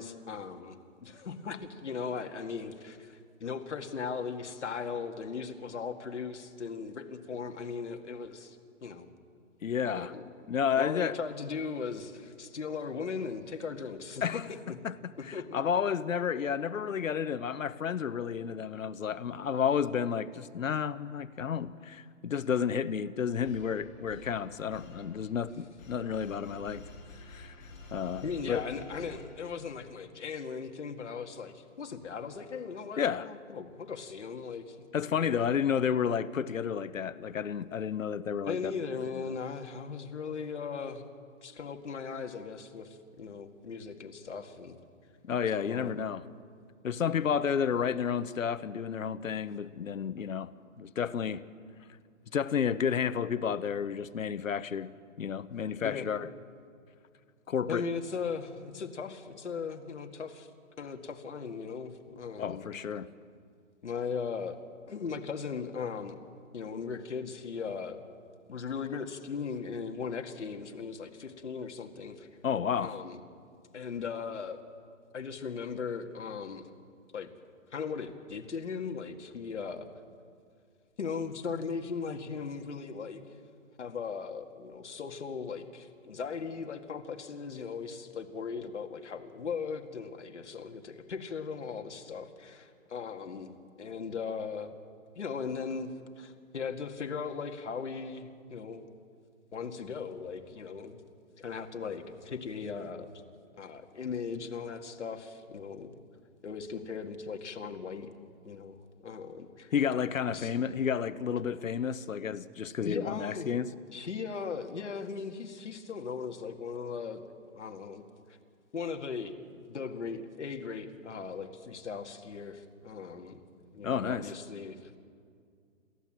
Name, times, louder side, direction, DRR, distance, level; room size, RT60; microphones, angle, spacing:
voice 1, 0.0-9.1 9.8-10.2 10.8-14.6 15.3-15.6 28.2-34.8 35.1-35.7 38.4-41.0 41.4-44.8 45.6-46.0 47.1-47.3 55.6-56.1 57.7-60.5 60.8-62.6 63.8-64.6 64.9-66.2 66.5-68.0 68.5-72.4 72.8-73.2 73.7-74.6 75.1-76.7 77.1-77.3 77.7-79.9 81.0-83.2 83.8-93.5 93.8-94.7 95.2-95.9 96.2-98.9 99.5-101.0 101.4-103.1 103.6-105.9 106.4-108.1 108.4-109.7 110.3-110.5 112.8-113.6 113.9-117.2 117.5-118.4 118.7-123.4 123.7-124.9, left 5 dB, 60° left, 4 dB, 2.0 m, -38 dB
voice 2, 9.6-10.1 10.5-11.1 14.2-14.4 14.8-14.9 15.3-26.8 27.3-27.6 27.9-28.6 33.0-33.3 34.9-38.7 45.3-46.2 46.8-50.5 50.8-51.4 52.3-54.9 55.2-56.3 57.5-57.9 62.4-63.1 72.4-72.9 109.7-113.7 123.8-124.3, left 7 dB, 80° left, 14 dB, 1.0 m, -31 dB
sound 1, 23.4-29.8, left 2 dB, 25° left, 6.8 m, -50 dB
28.0 x 14.5 x 7.5 m, 2.2 s
hypercardioid pair, 180°, 39 cm